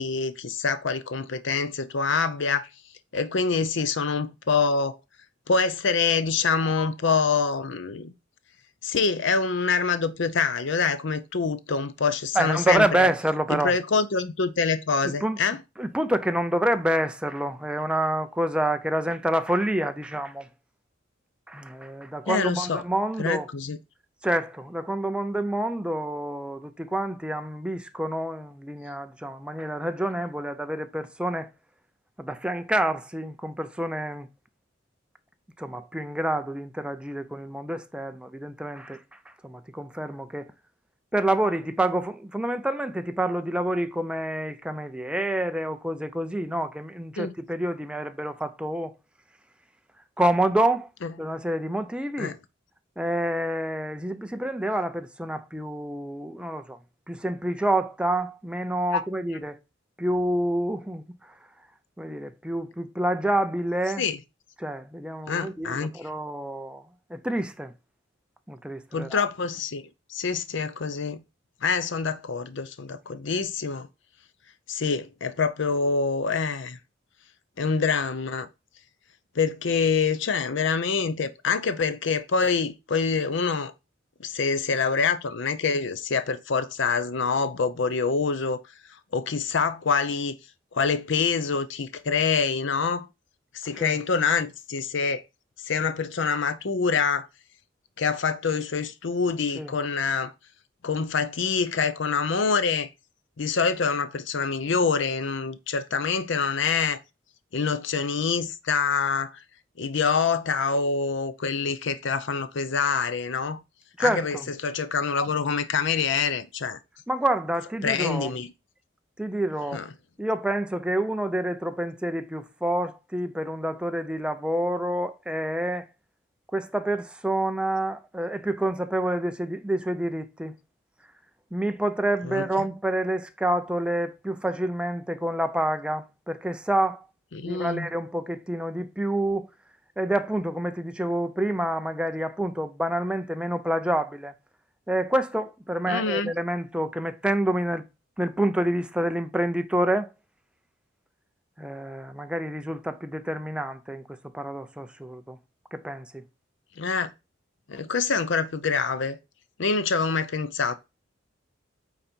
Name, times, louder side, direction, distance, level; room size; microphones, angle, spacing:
voice 1, 0.0-2.7 3.1-5.0 5.5-8.1 8.8-13.1 13.5-15.6 22.3-22.8 23.2-23.8 47.2-47.3 51.0-51.1 52.2-52.4 58.9-59.0 64.0-64.2 65.3-65.9 68.9-71.2 71.6-73.9 74.7-76.8 77.6-78.5 79.4-83.7 84.2-88.6 89.1-90.3 90.7-93.1 93.6-95.2 95.7-97.3 98.0-100.3 100.8-102.9 103.4-107.0 107.5-109.4 109.8-113.6 114.0-116.8 117.8-118.5 119.7-119.9 132.3-132.7 137.3-137.9 145.9-146.3 156.8-157.1 157.7-159.2 159.6-160.7, left 5 dB, 70° left, 0.6 m, -26 dB
voice 2, 12.3-13.7 15.0-15.4 15.8-20.5 21.5-23.5 24.2-31.5 32.2-34.3 35.6-39.0 39.4-40.5 41.1-48.9 50.2-50.9 51.2-52.3 53.0-56.8 57.1-59.6 60.0-61.3 62.0-64.0 64.6-66.8 67.1-67.7 68.5-69.3 93.7-94.0 99.5-99.7 114.0-114.5 117.1-118.3 119.2-119.8 120.2-125.9 126.5-130.5 131.5-137.0 137.4-139.5 140.0-144.3 144.9-147.8 148.2-150.1 151.6-155.4 155.7-156.2, right 1 dB, 5° right, 0.6 m, -28 dB
8.9 x 4.1 x 4.4 m
head